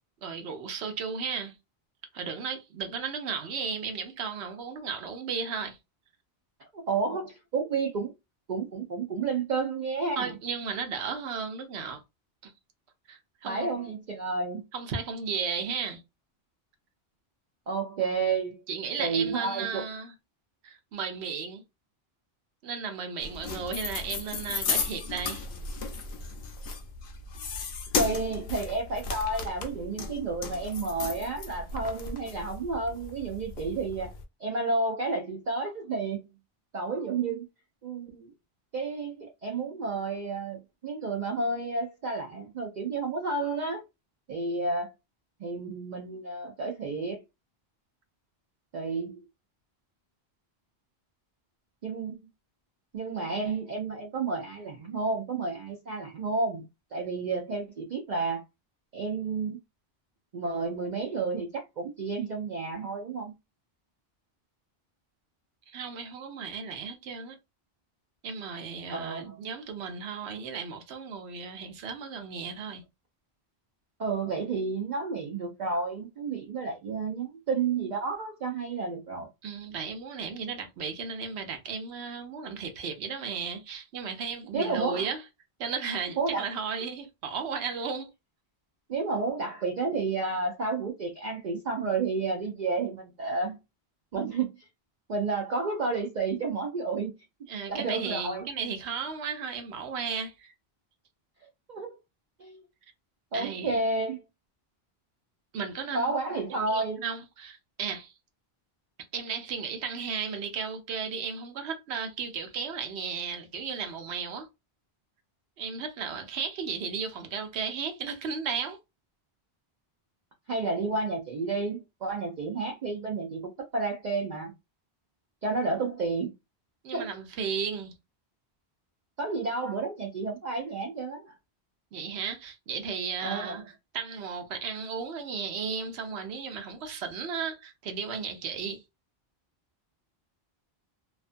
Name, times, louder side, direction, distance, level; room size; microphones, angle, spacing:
voice 1, 0.2-1.6 2.1-5.8 10.2-12.0 12.4-12.5 13.1-13.7 14.7-16.0 18.7-20.1 20.6-21.6 22.6-25.4 65.7-67.4 68.2-72.8 79.4-85.2 85.6-88.1 97.5-100.5 103.3-103.8 105.5-106.1 106.7-108.1 109.1-114.5 115.6-118.8 126.8-127.9 131.9-133.6 133.9-138.8, right 6 dB, 90° right, 0.9 m, -34 dB
voice 2, 6.7-8.1 8.5-10.4 13.4-14.6 17.7-18.6 19.0-19.8 27.9-34.1 34.4-36.2 36.7-37.5 37.8-38.3 38.7-43.8 44.3-44.9 45.4-47.2 48.7-49.2 51.8-52.2 52.9-58.4 58.9-59.6 60.3-63.3 68.9-69.4 74.0-79.3 84.5-85.1 86.2-86.4 88.9-93.6 94.1-94.7 95.1-97.1 97.7-98.5 101.7-102.0 102.4-102.6 103.3-104.2 105.9-107.0 120.5-124.5 125.4-126.3 126.9-127.1 129.2-131.3 133.2-133.6, right 3 dB, 55° right, 0.6 m, -31 dB
sound 1, 23.2-34.2, left 5 dB, 75° left, 0.9 m, -35 dB
2.5 x 2.3 x 2.5 m
omnidirectional pair, 1.1 m